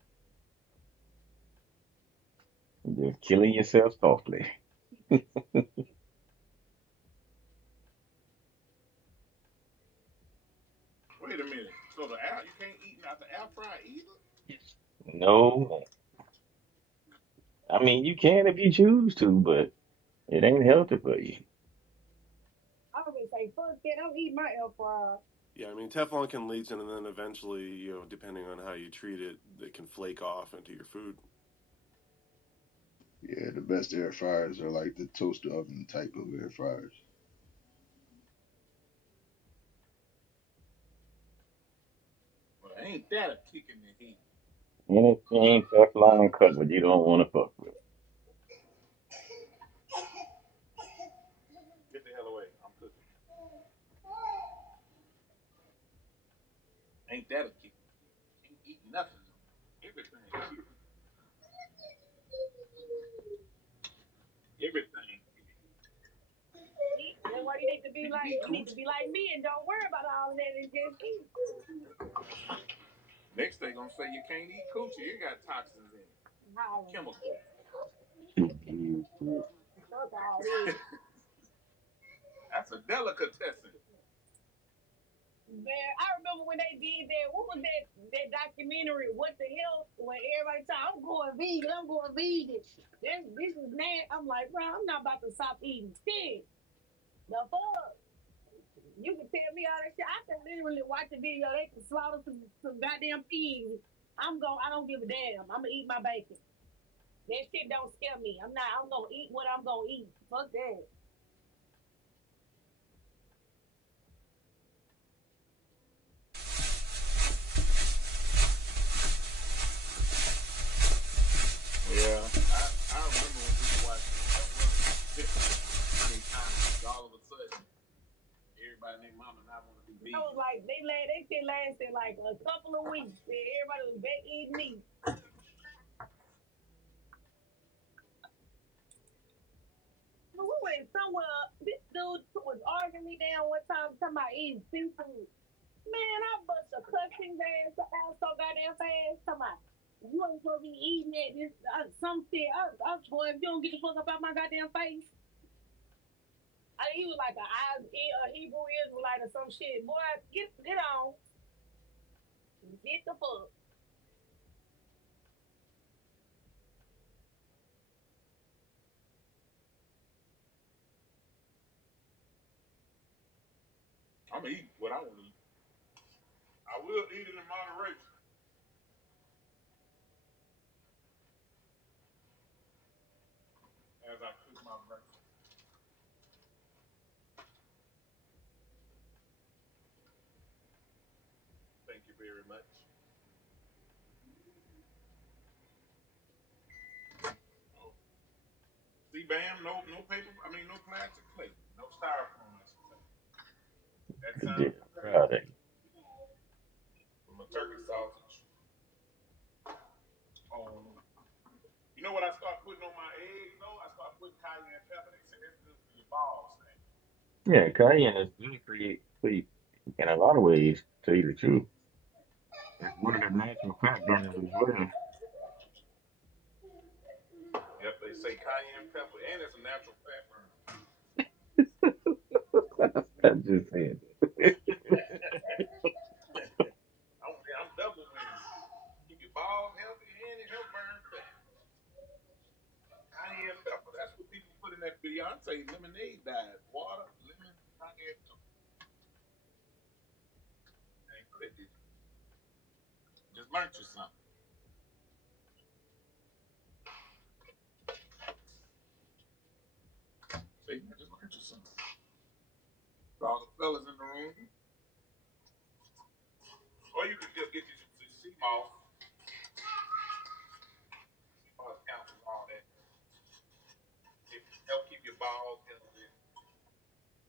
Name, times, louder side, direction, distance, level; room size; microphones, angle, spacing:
voice 1, 2.8-4.6 5.1-5.2 5.5-5.6 15.1-15.8 17.7-19.7 20.3-21.4 44.9-47.5 78.4-79.4 204.6-204.7 205.0-205.4 217.5-219.0 219.2-219.4 220.0-221.6 223.0-223.5 223.8-224.2 224.6-224.9 231.8-232.9 233.2-234.0 234.4-234.5 234.9-235.0, right 7 dB, 30° right, 0.3 m, -24 dB
voice 2, 11.1-14.2 17.1-17.2 42.6-44.2 45.3-46.6 48.5-48.7 49.1-49.6 49.9-50.4 50.8-52.9 53.3-53.7 54.0-54.8 57.1-57.7 58.6-59.2 59.8-60.6 61.5-61.9 62.3-63.4 63.8-64.0 64.6-65.2 66.5-69.1 71.4-76.1 76.9-78.5 79.3-79.5 80.1-81.0 82.0-83.7 121.8-125.3 125.7-127.6 128.6-130.2 134.5-134.6 135.0-135.8 174.3-175.3 176.7-178.1 184.0-185.0 191.9-192.8 196.7-197.4 197.8-197.9 199.1-203.0 203.4-203.5 204.2-204.7 204.9-205.2 205.9-206.3 207.3-208.4 209.6-209.9 210.5-211.0 212.0-215.5 216.1-216.7 222.5-225.7 226.6-230.9 234.4-234.5 234.9-236.5 237.2-241.4 242.0-242.2 242.9-247.5 247.8-248.1 251.1-251.7 253.3-254.1 256.9-257.2 257.9-258.6 260.3-262.0 263.2-264.5 266.4-271.0 271.6-272.6 273.3-273.4 274.3-276.1, equal, 10° right, 1.2 m, -42 dB
voice 3, 22.9-25.2 67.0-71.3 76.5-77.1 79.9-80.7 85.5-92.7 93.0-96.4 97.3-98.0 98.5-103.8 104.2-106.2 107.3-110.9 130.1-134.8 140.3-145.3 145.9-149.6 150.0-155.0 156.8-161.2 162.6-163.5, right 5 dB, 80° right, 0.8 m, -36 dB
voice 4, 25.6-31.2, left 2 dB, 5° left, 0.7 m, -39 dB
voice 5, 33.2-36.9, left 6 dB, 45° left, 0.5 m, -35 dB
sound 1, 116.3-127.0, right 1 dB, 55° right, 1.1 m, -29 dB
2.6 x 2.4 x 2.3 m
cardioid pair, 90°, 20 cm